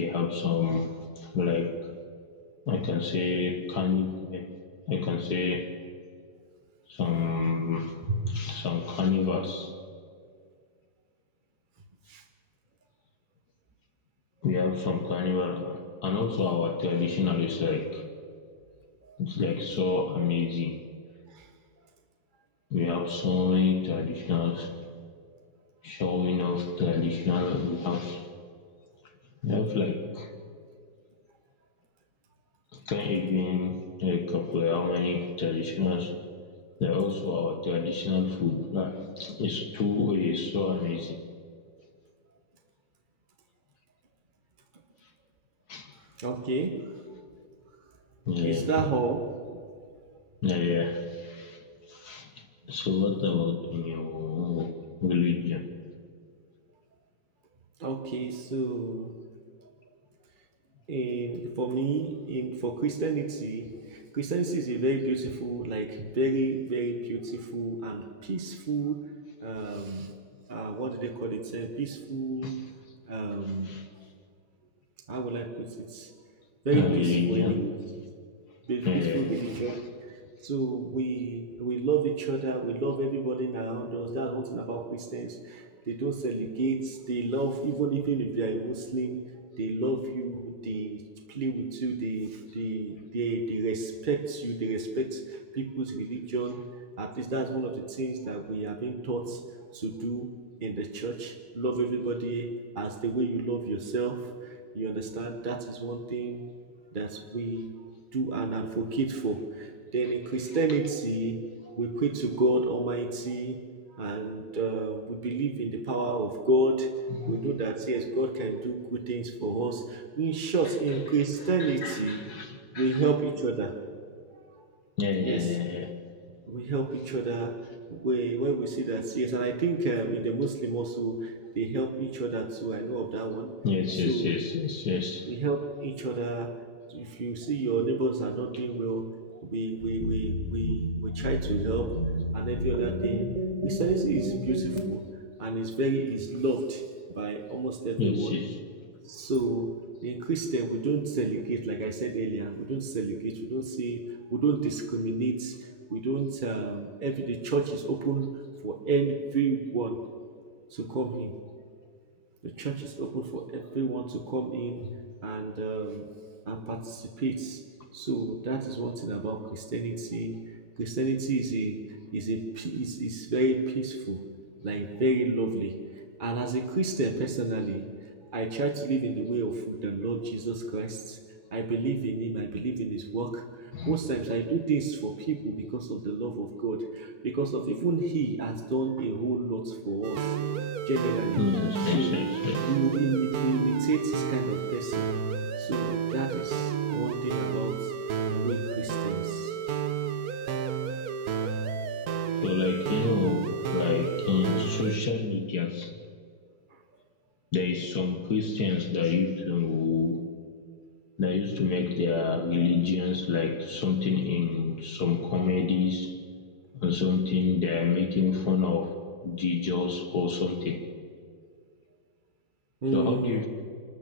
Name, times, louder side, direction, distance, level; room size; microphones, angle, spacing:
voice 1, 0.0-1.9 2.7-4.5 4.9-5.7 6.9-9.7 14.4-18.0 19.2-20.8 22.7-24.9 25.8-28.3 29.4-30.3 32.7-36.2 36.8-41.2 45.7-45.9 48.3-48.7 50.4-51.6 51.9-54.7 55.0-55.6 72.4-72.5 73.7-73.8 76.7-77.7 78.8-79.8 117.2-117.4 121.6-122.5 122.7-123.0 125.0-125.9 133.6-135.3 148.0-148.5 183.7-184.0 191.4-192.7 202.4-206.0 207.5-210.2 211.2-216.2 216.7-218.9 219.2-220.8 222.9-223.5, left 5 dB, 60° left, 1.8 m, -28 dB
voice 2, 8.1-8.4 12.1-12.2 19.0-19.2 21.3-21.5 46.2-46.9 48.4-49.6 57.8-59.2 60.9-69.1 69.4-70.1 70.5-72.5 73.1-73.9 75.1-76.1 76.6-77.7 78.7-79.8 80.1-89.2 89.6-91.0 91.3-96.6 97.0-99.4 99.7-100.3 100.6-106.5 106.9-107.7 108.1-113.7 113.9-116.9 117.2-122.2 122.8-123.8 125.2-125.6 126.5-127.6 127.9-133.5 133.9-134.3 135.3-136.5 136.9-139.0 139.4-142.0 142.3-143.3 143.6-145.1 145.4-148.4 149.0-149.7 150.0-160.0 160.7-161.4 162.4-164.9 165.2-166.1 166.5-167.6 167.9-170.4 170.8-174.3 174.6-178.0 178.3-181.2 181.5-190.4 190.9-191.5 191.8-192.1 192.6-195.1 195.6-197.9 198.3-199.6 206.7-206.8 222.8-223.5, right 3 dB, 35° right, 1.0 m, -30 dB
sound 1, 139.8-144.8, equal, 25° left, 2.0 m, -30 dB
sound 2, 190.0-205.0, right 7 dB, 60° right, 1.2 m, -31 dB
27.5 x 13.0 x 7.6 m
omnidirectional pair, 1.9 m